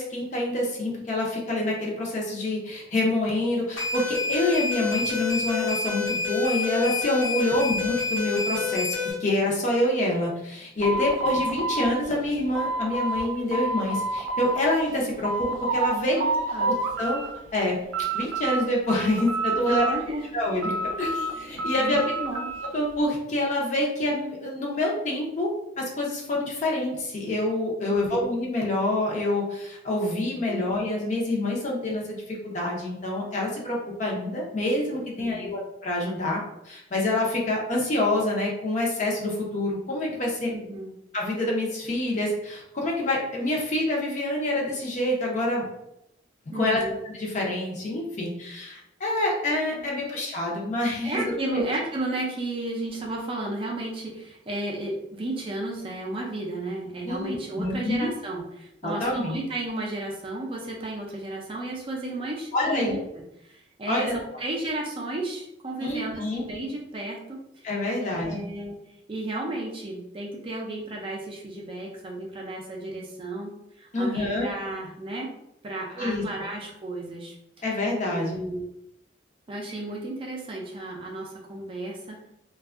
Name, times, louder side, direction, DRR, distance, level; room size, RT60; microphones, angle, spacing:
voice 1, 0.0-16.2 16.6-17.2 17.5-17.8 18.1-19.9 20.3-22.0 22.7-40.5 41.1-45.7 46.5-46.8 47.1-51.6 57.0-58.1 58.8-59.4 62.5-62.9 63.9-64.1 65.8-66.4 67.6-68.4 73.9-74.5 76.0-76.2 77.6-78.4, left 1 dB, 40° left, -2 dB, 0.6 m, -27 dB
sound 1, 3.8-9.1, left 4 dB, 85° left, 0.9 m, -28 dB
sound 2, 10.8-13.3 13.5-14.6 15.0-15.9 16.2-17.3 17.6-18.6 18.9-20.2 20.6-22.7, right 3 dB, 90° right, 0.5 m, -28 dB
voice 2, 10.9-11.4 16.1-16.8 19.7-20.3 21.8-22.5 27.9-28.3 30.5-30.7 35.2-35.6 40.5-40.9 46.5-47.0 49.7-50.1 51.0-64.1 64.4-67.7 68.0-68.8 69.1-75.3 75.6-77.3 78.1-78.6 79.5-82.2, right 2 dB, 25° right, -1 dB, 0.4 m, -33 dB
2.5 x 2.2 x 2.4 m, 0.82 s
head